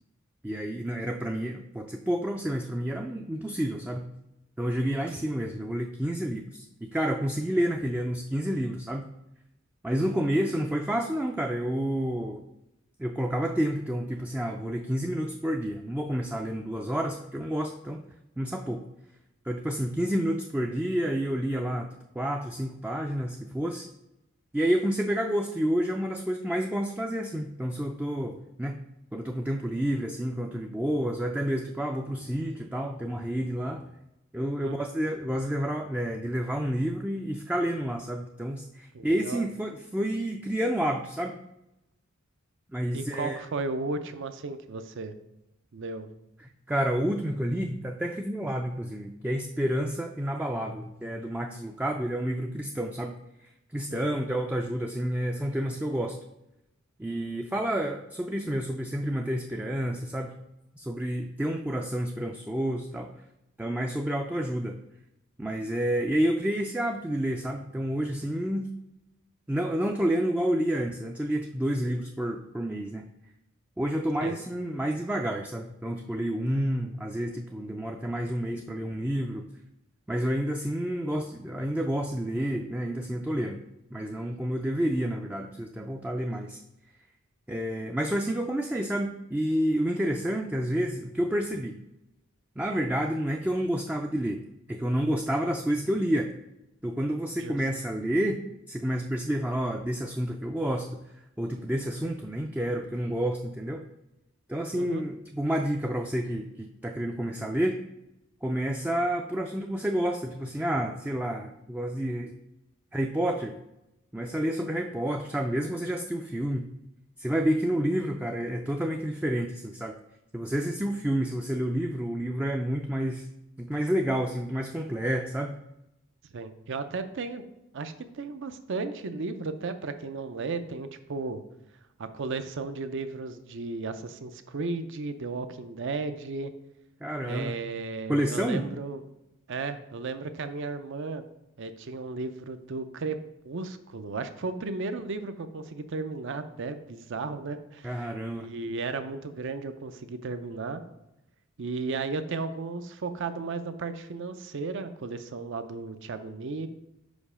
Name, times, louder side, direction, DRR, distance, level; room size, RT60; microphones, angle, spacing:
voice 1, 0.4-4.1 4.6-9.1 9.8-12.4 13.0-18.0 18.4-18.9 19.5-21.9 22.1-23.9 24.5-28.8 29.1-33.9 34.3-41.4 42.7-43.4 46.7-53.1 53.7-56.2 57.0-60.3 60.8-63.1 63.6-64.8 65.4-68.7 69.5-73.0 73.8-79.5 80.1-83.6 83.9-86.6 87.5-91.8 92.6-94.4 94.7-96.3 96.8-101.0 101.4-103.8 104.5-107.8 108.4-112.3 112.9-113.5 114.1-116.7 117.2-120.0 120.3-123.3 123.6-125.5 137.0-137.6 138.1-138.7 147.8-148.5, equal, 5° right, 3 dB, 0.3 m, -29 dB
voice 2, 10.0-10.3 34.6-34.9 38.9-39.5 42.9-45.2 45.7-46.1 53.9-54.2 74.2-74.3 97.3-97.6 104.7-105.0 126.3-127.4 127.7-131.4 132.0-136.5 137.2-139.0 139.5-141.2 141.6-143.2 143.4-150.8 151.6-156.7, right 3 dB, 60° right, 10 dB, 0.5 m, -35 dB
5.3 x 5.2 x 4.9 m, 0.89 s
head